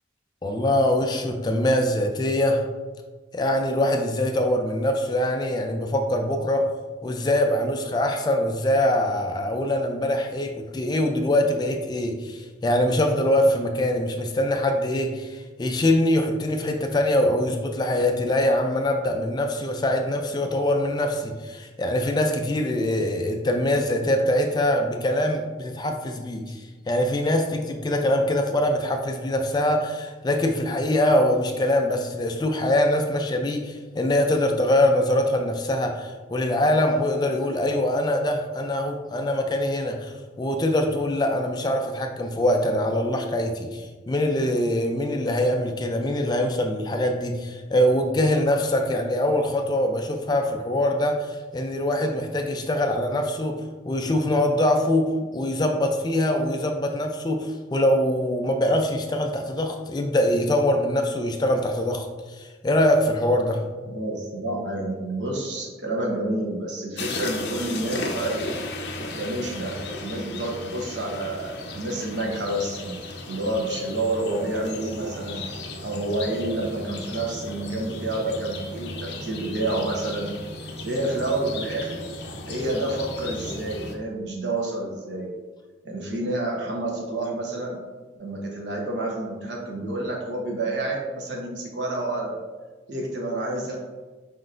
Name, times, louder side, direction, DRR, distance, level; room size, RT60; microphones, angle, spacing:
voice 1, 0.4-2.6 3.3-6.7 7.0-40.1 40.4-53.5 53.8-62.1 62.4-63.6, left 1 dB, 20° left, 4 dB, 0.3 m, -23 dB
voice 2, 63.9-68.5 69.0-75.4 75.8-80.3 80.8-82.0 82.5-85.3 85.8-87.8 88.2-92.3 92.9-93.8, right 2 dB, 75° right, -1 dB, 1.0 m, -29 dB
sound 1, 67.0-84.0, left 2 dB, 70° left, 0.6 m, -35 dB
5.2 x 4.0 x 2.5 m, 1.3 s
head